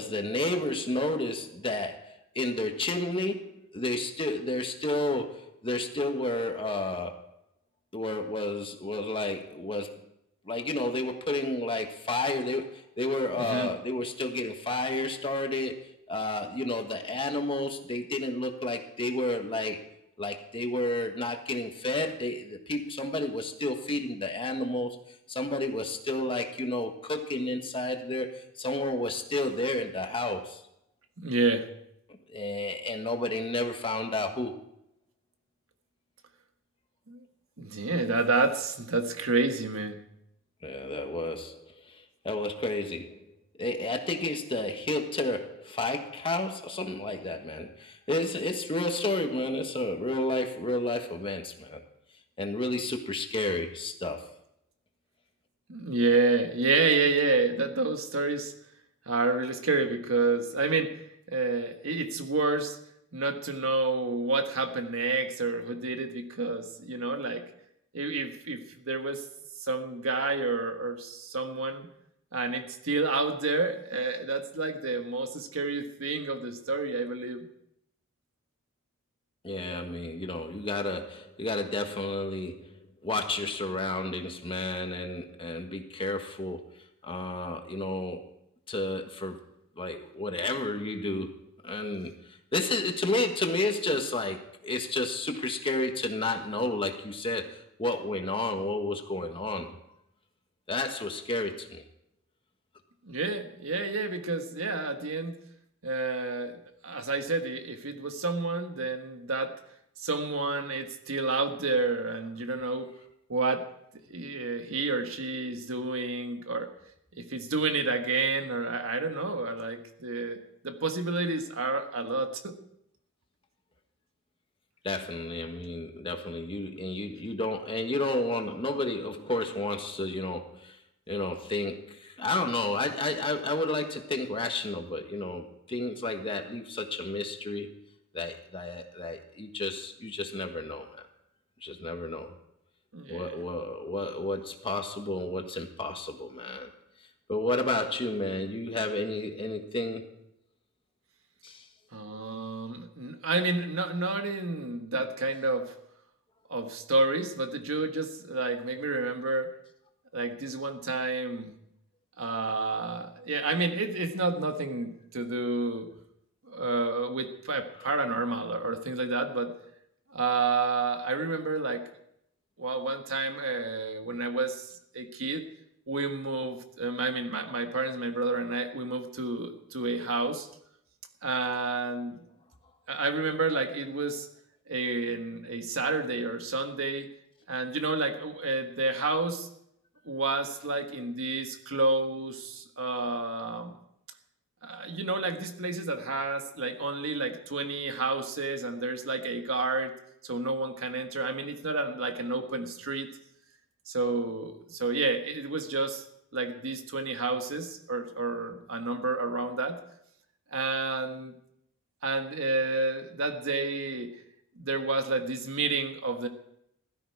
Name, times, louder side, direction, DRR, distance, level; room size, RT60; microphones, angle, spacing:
voice 1, 0.0-7.3 7.9-10.0 10.4-19.8 20.2-25.0 25.3-30.6 32.1-34.6 40.6-43.3 43.6-51.8 52.4-54.3 79.4-88.2 88.7-89.4 89.8-91.3 91.6-99.8 100.7-101.8 124.8-130.8 131.1-137.7 138.1-141.0 141.6-142.4 143.1-146.7 147.3-150.1 151.4-151.7 167.8-167.9, left 2 dB, 25° left, 5 dB, 1.4 m, -31 dB
voice 2, 13.4-13.7 31.2-31.7 37.1-37.2 37.6-40.0 55.7-58.5 59.1-61.0 61.3-62.8 63.1-67.4 67.9-69.2 69.5-71.9 72.3-77.5 103.0-105.4 105.8-106.6 106.8-109.5 110.0-112.9 113.3-113.6 114.1-116.7 117.1-120.4 120.6-122.6 142.9-143.3 151.9-155.7 156.5-159.5 160.1-161.5 162.2-165.9 166.4-169.5 170.1-171.8 172.6-175.4 175.9-180.5 181.2-182.2 182.9-184.3 184.7-187.1 187.5-189.5 190.0-193.7 194.6-199.9 200.2-203.1 203.9-206.0 206.3-209.8 210.5-211.3 212.0-214.1 214.5-216.3, right 3 dB, 70° right, 6 dB, 1.6 m, -29 dB
16.0 x 13.0 x 4.8 m, 0.74 s
head